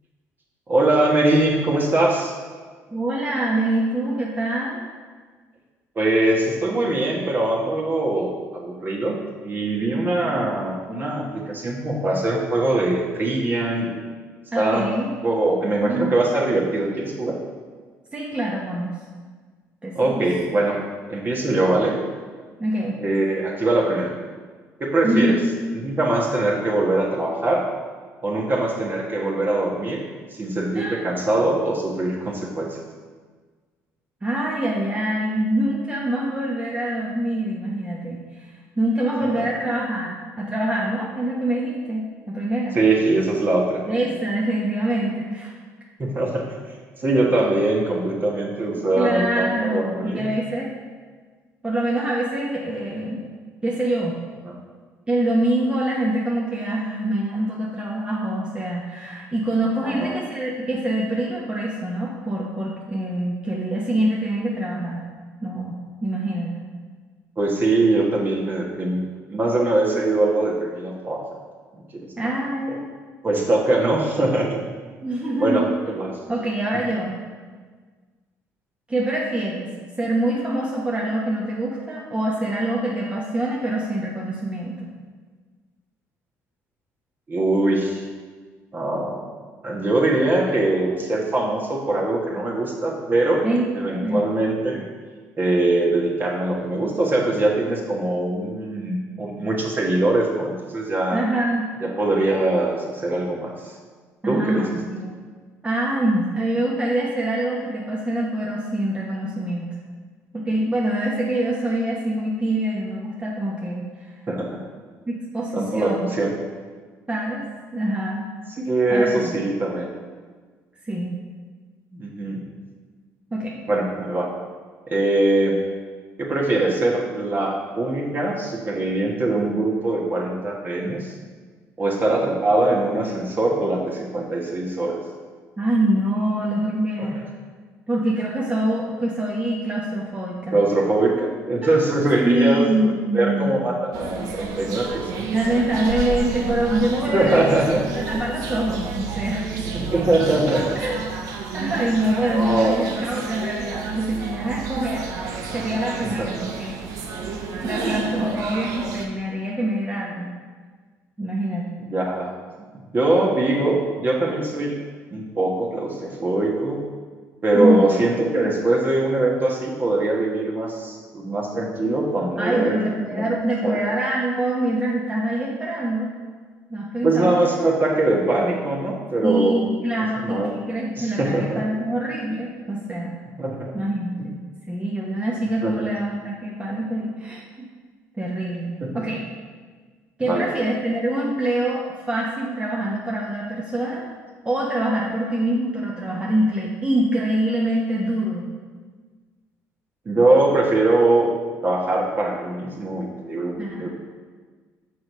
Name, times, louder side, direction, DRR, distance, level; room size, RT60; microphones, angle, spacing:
voice 1, 0.7-2.3 5.9-14.1 14.6-14.9 15.2-17.4 19.9-20.8 21.1-22.0 23.0-24.1 24.8-25.4 25.8-27.6 28.2-30.0 30.3-32.8 39.4-39.5 42.7-43.8 46.0-46.6 47.0-50.3 54.4-54.6 59.8-60.1 67.4-69.0 69.3-71.2 71.7-72.1 73.2-74.6 75.4-76.1 87.3-88.0 88.7-89.2 89.6-93.4 93.7-94.8 95.4-101.2 101.8-103.5 104.3-104.7 114.3-114.6 115.5-116.3 118.6-119.9 121.9-122.4 123.7-124.3 124.9-125.6 126.2-131.1 131.8-135.0 137.0-137.1 140.5-145.3 147.1-147.8 149.4-150.7 151.7-151.8 152.3-152.7 156.2-156.3 158.1-158.4 161.8-162.3 162.9-164.7 165.1-166.8 167.4-172.7 173.1-173.3 173.6-173.8 177.0-179.7 180.2-180.5 181.0-181.6 183.4-183.8 185.6-185.8 188.8-189.0 190.2-190.5 200.0-201.3 201.6-203.9, right 2 dB, 35° right, -2 dB, 1.6 m, -22 dB
voice 2, 2.9-4.8 9.8-10.1 14.5-15.1 15.8-16.2 18.1-19.0 19.8-20.2 22.6-23.0 25.0-25.5 30.7-31.0 34.2-42.8 43.9-45.5 48.9-50.7 51.6-53.2 53.6-54.2 55.1-65.0 65.4-66.6 72.2-72.8 75.0-75.6 76.3-77.2 78.9-84.9 93.4-94.2 101.1-101.7 104.2-105.1 105.6-109.7 110.3-113.9 115.1-116.0 117.1-117.4 117.7-118.2 118.9-119.4 120.8-121.2 123.3-123.6 135.6-137.2 137.9-140.6 141.6-141.8 142.2-143.7 145.3-147.5 147.8-149.9 150.8-151.0 151.5-155.0 155.5-156.7 157.6-160.3 161.2-161.7 167.5-167.9 172.4-176.1 176.7-177.4 179.2-183.2 183.7-184.4 184.7-187.7 188.2-189.3 190.2-194.1 194.4-198.5 203.6-203.9, right 1 dB, 20° right, -5 dB, 1.2 m, -25 dB
sound 1, 143.9-159.1, right 4 dB, 75° right, 0.9 m, -30 dB
6.2 x 4.8 x 5.6 m, 1.5 s
cardioid pair, 90°, 6 cm